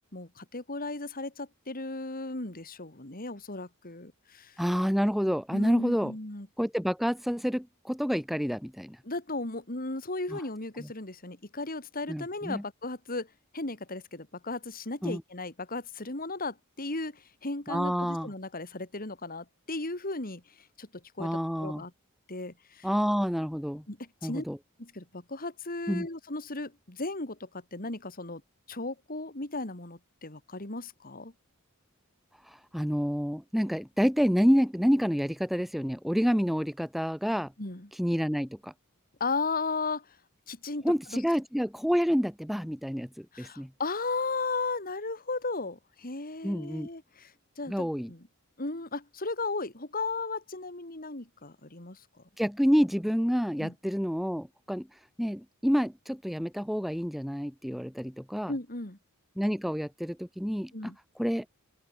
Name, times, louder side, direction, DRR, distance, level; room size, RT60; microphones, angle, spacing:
voice 1, 0.1-4.6 5.5-6.5 9.0-21.3 21.6-21.9 22.3-22.9 23.9-24.4 24.8-28.4 28.7-31.3 37.6-37.9 39.2-40.2 40.5-41.2 43.3-48.3 48.6-52.0 53.6-53.7 58.5-59.0 60.7-61.0, left 3 dB, 40° left, 3.0 m, -36 dB
voice 2, 4.6-6.1 6.6-9.0 10.3-10.4 10.8-10.9 12.1-12.6 15.0-15.2 17.7-18.3 21.2-21.8 22.8-23.8 24.2-24.6 25.9-26.1 32.7-37.5 38.0-38.7 40.8-43.7 46.4-46.9 47.7-48.1 52.4-54.9 55.2-58.5 59.4-60.9 61.2-61.4, equal, ahead, 2.3 m, -28 dB
open air
head